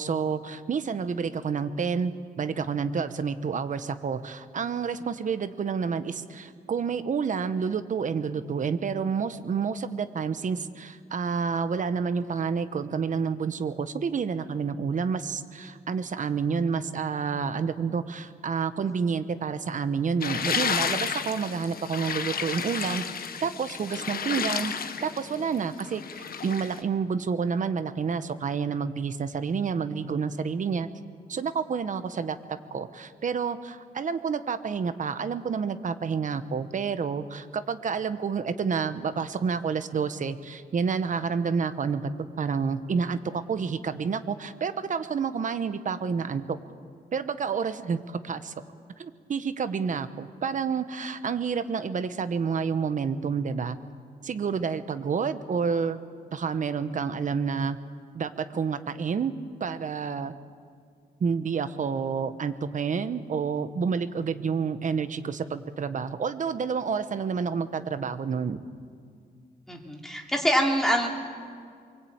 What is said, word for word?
So, minsan magbe-break ako ng ten, balik ako ng twelve, so may two hours ako. Ang responsibilidad ko lang naman is, kung may ulam, lulutuin, lulutuin. Pero most most of the time, since uh, wala naman yung panganay ko, kami lang ng bunso ko, so bibili na lang kami ng ulam. Mas, ano sa amin yun, mas, uh, ano to, uh, conveniente para sa amin yun. Yun, lalabas ako, maghahanap ako ng lulutuin ulam, tapos hugas ng pinggan, tapos wala na. Kasi yung, malaki, yung bunso ko naman, malaki na, so kaya niya na magbihis ng sarili niya, magligo ng sarili niya. So nakaupo na lang ako sa laptop ko. Pero alam ko nagpapahinga pa, alam ko naman nagpapahinga ako. Pero kapag ka alam ko, eto na, papasok na ako alas dose, yan na, nakakaramdam na ako, ano ba to, parang inaantok ako, hihikabin ako. Pero pagkatapos ko naman kumain, hindi pa ako inaantok. Pero pagka oras na papasok, hihikabin na ako. Parang ang hirap ng ibalik, sabi mo nga yung momentum, diba? Siguro dahil pagod or baka meron kang alam na dapat kong ngatain para hindi ako antukin o bumalik agad yung energy ko sa pagtatrabaho. Although dalawang oras na lang naman ako magtatrabaho noon. Mm-hmm. Kasi ang ang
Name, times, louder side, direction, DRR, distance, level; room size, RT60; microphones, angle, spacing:
voice 1, 0.0-23.0 23.4-24.7 25.0-30.9 31.3-46.6 47.1-48.5 49.0-53.8 54.2-56.0 56.3-57.8 58.1-59.3 59.6-60.3 61.2-68.6, right 6 dB, 45° right, 11 dB, 1.1 m, -29 dB
sound 1, 20.2-26.8, left 6 dB, 60° left, 1.4 m, -32 dB
voice 2, 69.7-71.1, equal, ahead, 0 dB, 3.0 m, -25 dB
24.0 x 23.5 x 8.8 m, 2.2 s
wide cardioid pair, 140°, 17 cm